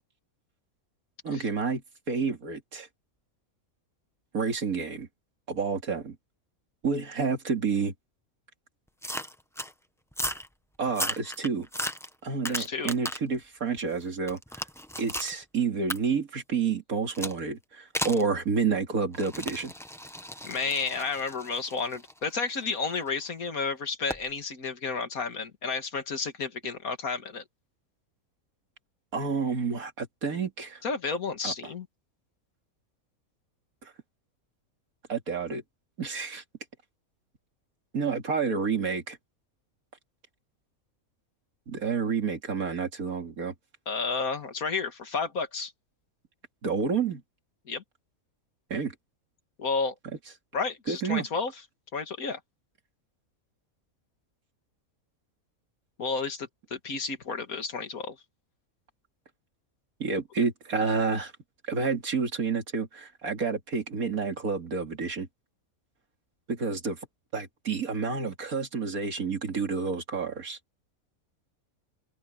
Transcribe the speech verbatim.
Okay, my favorite racing game of all time would have to be ah, it's two. Oh, There's that, two. and they're two different franchises though. It's either Need for Speed Most Wanted or Midnight Club Dub Edition. Man, I remember Most Wanted. That's actually the only racing game I've ever spent any significant amount of time in, and I spent a significant amount of time in it. Um, I think Is that available on uh, Steam? I doubt it. No, probably the remake. The remake come out not too long ago. Uh, it's right here for five bucks. The old one? Yep. Dang, Well, that's right. This good is now. twenty twelve? twenty twelve, yeah. Well, at least the, the P C port of it is twenty twelve. Yeah, it uh if I had to choose between the two, I gotta pick Midnight Club Dub Edition because the like the amount of customization you can do to those cars.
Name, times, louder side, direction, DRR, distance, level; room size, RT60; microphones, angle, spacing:
voice 1, 1.2-2.9 4.3-5.1 5.5-6.2 6.8-7.9 10.8-11.7 12.2-14.6 15.0-19.7 29.1-30.8 31.4-31.5 35.1-35.6 36.0-36.4 37.9-39.2 41.7-43.5 46.6-47.2 48.7-48.9 50.9-51.3 60.0-61.3 61.7-65.3 66.5-67.0 67.3-70.6, right 5 dB, 85° right, 2.8 m, -29 dB
sound 1, 9.0-9.7 10.1-10.5 10.9-13.4 13.8-15.3 15.9-16.0 17.1-17.4 17.9-18.3 19.1-23.1 24.1-24.3, equal, ahead, 0.8 m, -35 dB
voice 2, 12.5-12.9 20.4-27.4 30.8-31.9 43.9-45.7 47.7-47.8 49.6-49.9 50.5-51.5 51.9-52.4 56.0-58.2, left 4 dB, 85° left, 2.4 m, -31 dB
open air
omnidirectional pair, 1.5 m